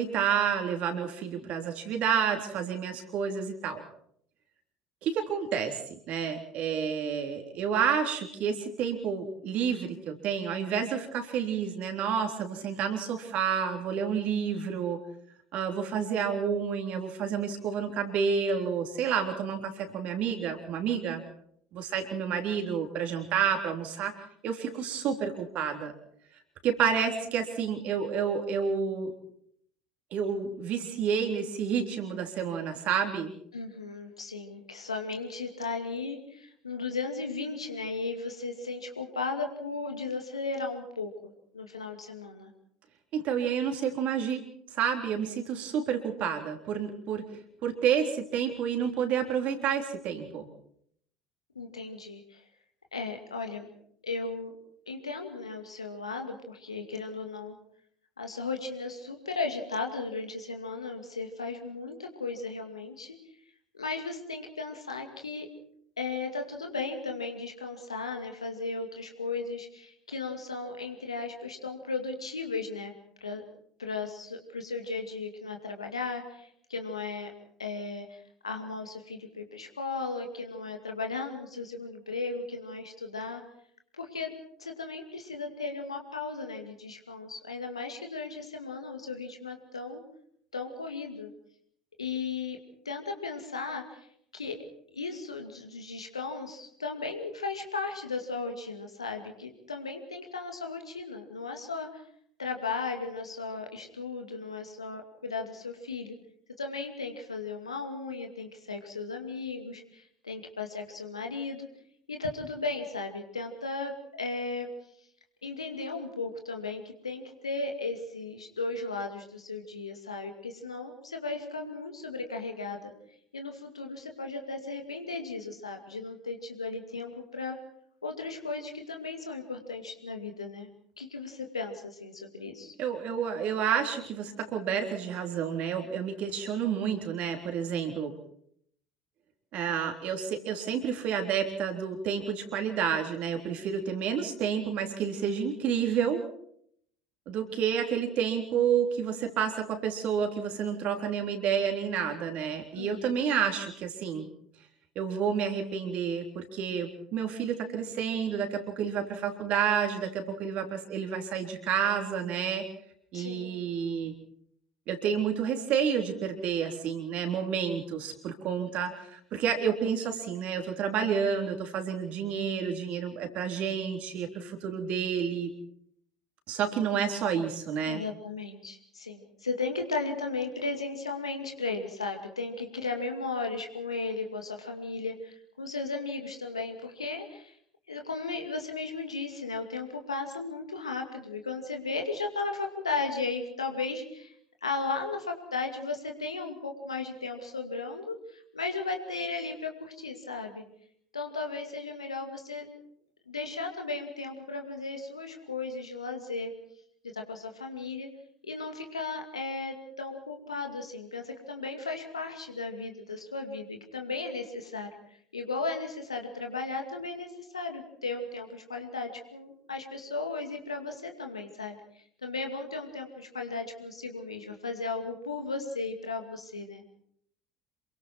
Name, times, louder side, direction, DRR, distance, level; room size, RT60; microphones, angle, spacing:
voice 1, 0.0-3.8 5.0-15.0 15.5-21.2 21.7-24.1 24.4-25.9 26.6-29.1 30.1-33.3 43.1-44.4 44.7-47.2 47.6-50.5 132.8-138.1 139.5-146.3 147.3-154.3 155.0-162.6 163.1-164.1 164.9-175.5 176.5-178.0, right 7 dB, 50° right, 5 dB, 3.7 m, -30 dB
voice 2, 33.5-42.5 51.6-52.4 52.9-53.7 54.0-54.5 54.9-57.6 58.2-63.2 63.7-65.5 66.0-72.9 73.2-73.4 73.8-77.3 77.6-83.4 83.9-84.3 84.6-90.0 90.5-91.3 92.0-92.6 92.8-94.1 94.3-94.6 94.9-102.0 102.4-106.2 106.6-111.7 112.1-114.7 115.4-122.9 123.3-127.6 128.0-130.7 131.0-132.7 152.7-153.2 163.1-163.7 177.9-187.5 187.9-194.3 194.6-200.6 201.1-202.7 203.3-206.5 207.1-208.1 208.4-214.9 215.3-221.8 222.2-226.8, left 4 dB, 85° left, 5 dB, 2.4 m, -36 dB
27.5 x 23.0 x 4.5 m, 0.67 s
figure-of-eight pair, 65°, 3 cm